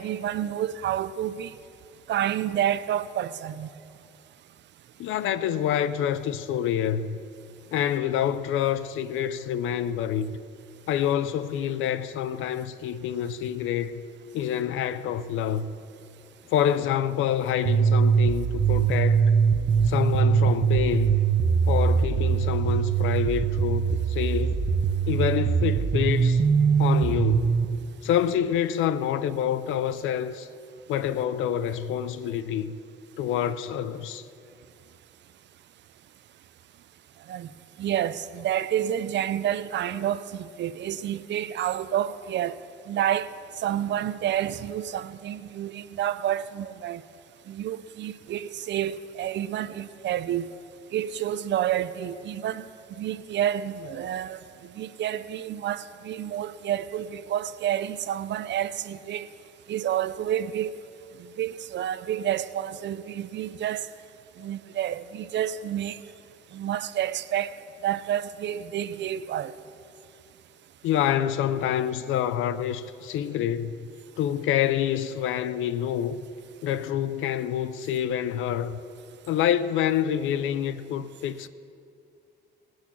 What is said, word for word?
everyone knows how to be kind that of person. Yeah, that is why trust is so rare. And without trust, secrets remain buried. I also feel that sometimes keeping a secret is an act of love. For example, hiding something to protect someone from pain or keeping someone's private truth safe, even if it waits on you. Some secrets are not about ourselves, but about our responsibility towards others. Uh, yes, that is a gentle kind of secret, a secret out of care. Like someone tells you something during the worst moment, you keep it safe, even if heavy. It shows loyalty. Even we care, uh, we care. We must be more careful because carrying someone else's secret is also a big, big, uh, big responsibility. We just, we just make must expect the trust they they gave us. Yeah, and sometimes the hardest secret to carry is when we know the truth can both save and hurt. Like when revealing it could fix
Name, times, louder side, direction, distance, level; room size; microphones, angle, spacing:
voice 1, 0.0-1.5 2.1-3.7 37.3-37.5 37.8-42.5 42.9-43.3 43.6-47.0 47.5-50.4 50.9-52.7 53.0-54.4 54.8-59.3 59.7-60.8 61.4-63.9 64.4-66.0 66.5-67.5 67.8-69.5, right 10 dB, 65° right, 0.6 m, -29 dB
voice 2, 5.0-7.2 7.7-10.3 10.9-14.0 14.3-15.7 16.5-19.2 19.9-21.2 21.7-24.6 25.1-26.4 26.8-27.7 28.0-30.5 30.9-32.8 33.2-34.2 70.8-73.8 74.2-76.2 76.6-78.8 79.3-81.5, left 10 dB, 90° left, 0.6 m, -27 dB
sound 1, 17.7-27.7, right 6 dB, 45° right, 0.9 m, -22 dB
19.5 x 6.4 x 8.5 m
cardioid pair, 90°, 20 cm